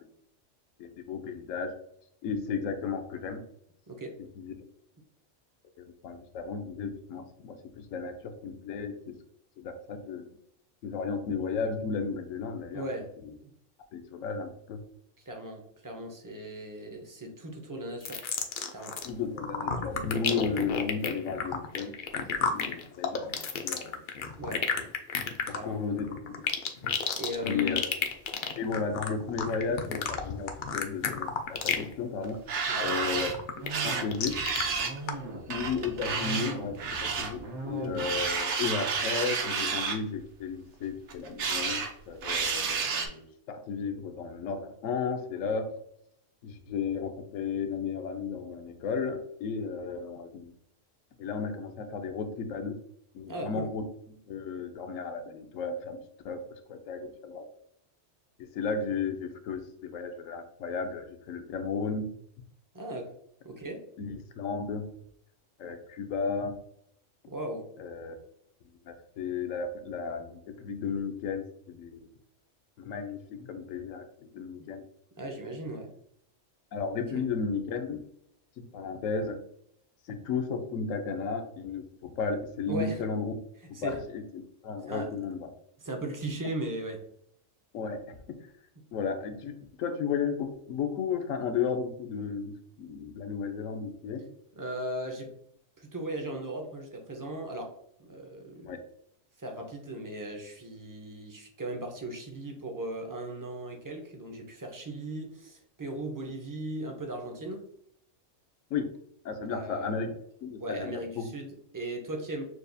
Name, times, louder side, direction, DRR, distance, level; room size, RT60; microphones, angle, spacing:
voice 1, 0.8-1.8 2.2-3.4 4.4-4.5 5.8-9.1 9.6-10.2 10.8-13.3 13.9-14.8 19.0-22.2 22.5-24.0 25.5-26.4 27.4-27.9 28.6-32.4 32.8-34.4 35.5-45.7 46.4-50.5 51.2-52.8 53.1-53.8 54.3-56.0 56.2-56.4 56.7-57.5 58.5-62.1 64.0-64.9 65.6-66.5 67.8-68.2 68.9-72.0 72.8-74.8 76.7-78.0 78.7-79.4 80.1-83.3 83.8-85.5 87.7-88.2 88.9-94.3 98.6-98.8 108.7-108.9 109.2-110.1 110.4-111.3, left 5 dB, 80° left, 6 dB, 1.0 m, -34 dB
voice 2, 12.7-13.1 15.2-18.2 18.7-19.0 24.4-24.7 25.5-25.8 27.2-27.8 32.7-32.9 53.3-53.7 62.7-63.1 63.4-63.9 67.3-67.7 74.6-74.7 75.2-75.9 77.1-77.2 82.7-83.0 83.7-84.0 84.9-85.1 85.8-87.0 94.5-95.3 95.8-97.7 98.0-98.7 99.4-107.7 109.5-109.9 110.6-112.4, right 1 dB, 25° right, 2 dB, 0.4 m, -37 dB
sound 1, 18.0-19.1 19.4-31.9 32.2-32.6 33.0-34.6 35.1-35.2, left 6 dB, 60° left, 0.5 m, -31 dB
sound 2, 32.2-33.3 33.7-35.0 35.5-37.3 38.0-40.0 41.1-41.9 42.2-43.1, right 5 dB, 65° right, 0.9 m, -30 dB
sound 3, 33.6-38.6, right 2 dB, 85° right, 1.4 m, -40 dB
6.2 x 2.4 x 2.6 m, 0.70 s
omnidirectional pair, 1.3 m